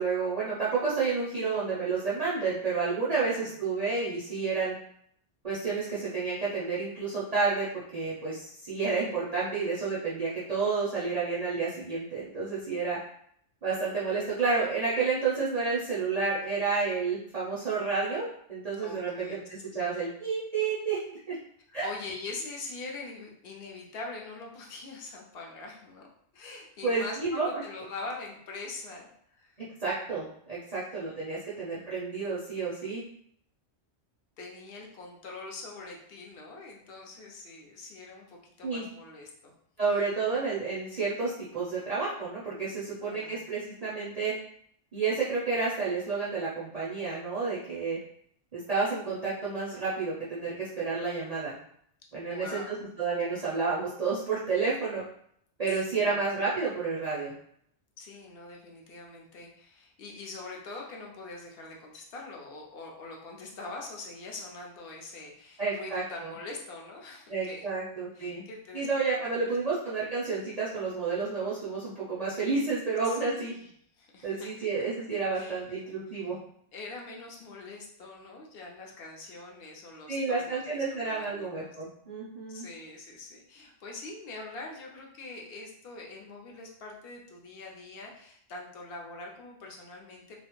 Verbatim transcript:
Luego, bueno, tampoco estoy en un giro donde me los demanden, pero alguna vez estuve y sí eran cuestiones que se tenían que atender incluso tarde porque pues sí era importante y de eso dependía que todo saliera bien al día siguiente. Entonces sí era bastante molesto. Claro, en aquel entonces no era el celular, era el famoso radio. Entonces de repente Ok. te escuchabas el ti, ti, ti. Oye, y ese sí era inevi inevitable, no lo podías apagar, ¿no? Y Pues más sí, ¿no? cuando te lo daba la empresa. Exacto, exacto, lo tenías que tener prendido sí o sí. Tenía el control sobre ti, ¿no? Entonces sí, sí era un poquito más Sí. molesto. Sobre todo en el en ciertos tipos de trabajo, ¿no? Porque se supone que es Ujú. precisamente y ese creo que era hasta el eslogan de la compañía, ¿no? De que estabas en contacto más rápido que tener que esperar la llamada. Bueno, en ese Guau. entonces todavía nos hablábamos todos por teléfono, pero sí era más rápido por el radio. Sí, no, definitivamente. Y y sobre todo que no podías dejar de contestarlo, o o o lo contestabas o seguía sonando ese ruido tan Exacto, molesto, ¿no? Que exacto, que sí. te Sí, no, ya cuando le despertaba. pudimos poner cancioncitas con los modelos nuevos fuimos un poco más felices, pero aún así, Sí. pues sí, sí, ese sí era bastante intrusivo. Era menos molesto, ¿no? Ya las canciones o los Sí, las tonos que canciones eran sonaban y algo demás. mejor. Ujú. Sí, sí, sí. Pues sí, ni hablar, yo creo que esto, el móvil es parte de tu día a día, tanto laboral como personalmente,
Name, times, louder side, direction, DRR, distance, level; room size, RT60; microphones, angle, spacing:
voice 1, 0.0-4.8 5.4-13.0 13.6-21.4 21.7-21.9 26.8-27.6 29.8-33.0 38.6-38.8 39.8-44.3 44.9-48.0 48.5-51.5 52.1-55.0 55.6-57.3 65.6-66.3 67.3-68.4 68.7-73.5 74.2-76.4 80.1-82.7, right 4 dB, 50° right, -8 dB, 0.5 m, -30 dB
voice 2, 18.8-19.4 19.7-20.1 21.7-26.1 26.3-29.5 31.0-31.3 34.4-39.5 39.9-40.0 43.0-43.4 52.1-52.8 55.7-56.2 58.0-67.7 68.1-69.5 73.0-74.5 75.3-75.8 76.1-76.3 76.7-81.8 82.5-90.4, left 3 dB, 60° left, -1 dB, 0.7 m, -43 dB
2.3 x 2.0 x 2.9 m, 0.67 s
omnidirectional pair, 1.3 m